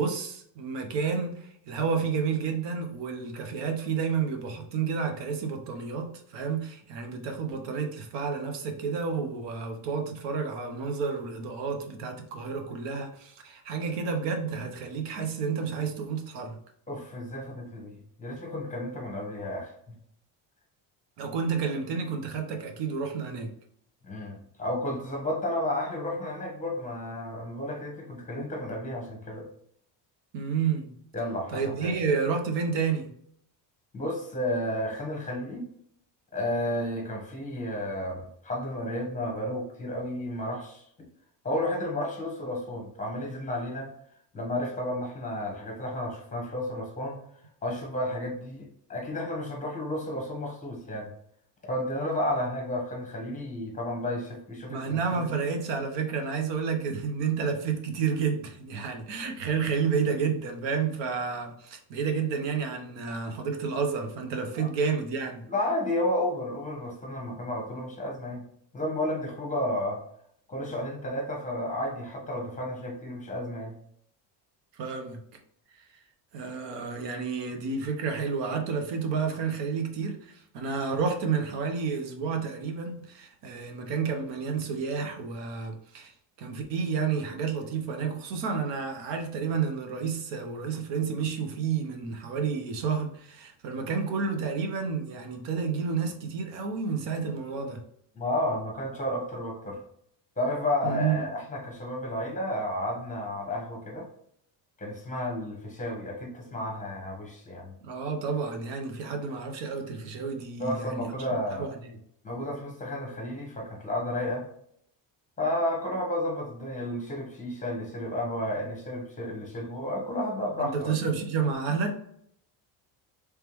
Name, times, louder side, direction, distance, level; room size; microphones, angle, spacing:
voice 1, 0.0-16.6 21.2-23.5 30.3-30.9 31.5-33.1 54.7-65.4 74.7-75.2 75.8-76.0 76.3-97.8 100.8-101.3 107.8-111.9 120.6-122.0, right 5 dB, 80° right, 0.9 m, -30 dB
voice 2, 16.9-19.7 24.0-29.5 31.1-31.9 33.9-35.7 36.3-40.8 41.4-43.9 44.3-47.2 47.6-51.1 51.7-55.0 65.5-68.4 68.7-70.0 70.5-73.7 98.2-99.8 100.4-104.1 104.8-107.7 110.6-111.7 112.2-114.4 115.4-120.9, left 1 dB, 15° left, 1.0 m, -32 dB
3.3 x 3.2 x 3.0 m
cardioid pair, 145°, 42 cm